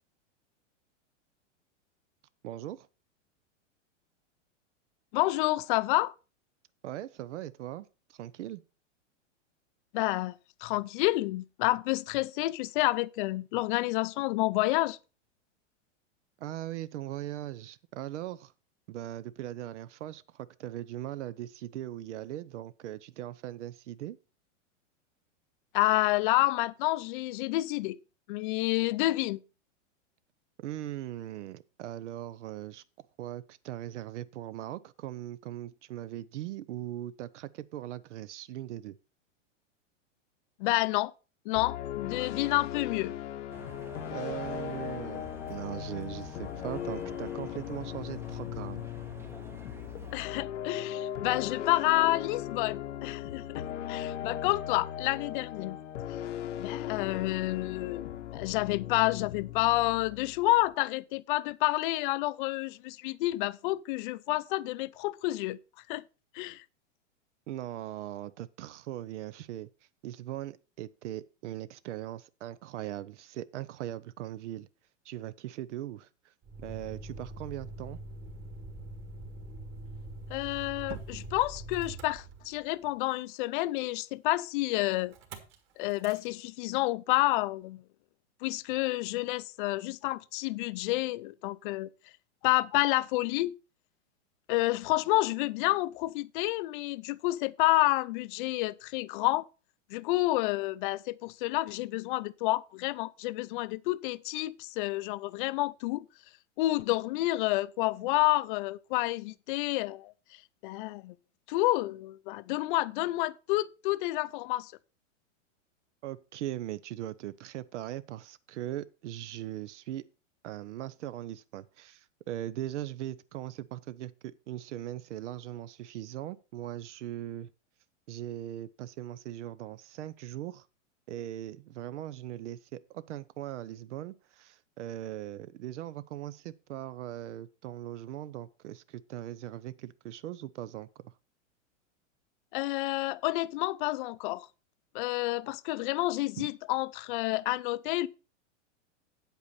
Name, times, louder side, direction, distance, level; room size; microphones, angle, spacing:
voice 1, 2.4-2.9 6.8-8.6 16.4-18.5 18.9-24.2 30.6-32.8 33.2-39.0 44.1-48.8 67.5-69.7 70.0-74.7 75.0-76.3 76.6-78.0 116.0-120.0 120.4-127.5 128.1-130.7 131.1-141.1 146.4-146.5, right 13 dB, 70° right, 0.7 m, -40 dB
voice 2, 5.1-6.1 9.9-15.0 25.7-28.0 28.3-29.4 40.6-41.1 41.5-43.1 50.1-55.8 56.6-58.1 58.3-65.6 65.9-66.0 66.3-66.6 80.3-85.1 85.8-87.8 88.4-91.9 92.4-93.5 94.5-99.5 99.9-106.1 106.6-111.1 111.5-114.7 142.5-144.5 144.9-148.1, left 18 dB, 45° left, 0.5 m, -29 dB
sound 1, 41.5-60.7, left 11 dB, 70° left, 1.0 m, -38 dB
sound 2, 43.5-50.3, right 3 dB, 5° right, 0.7 m, -49 dB
Motor vehicle (road), 76.4-82.9 85.1-85.6 85.9-86.3, right 2 dB, 30° right, 1.8 m, -43 dB
8.4 x 8.1 x 4.2 m
hypercardioid pair, 135°, 37 cm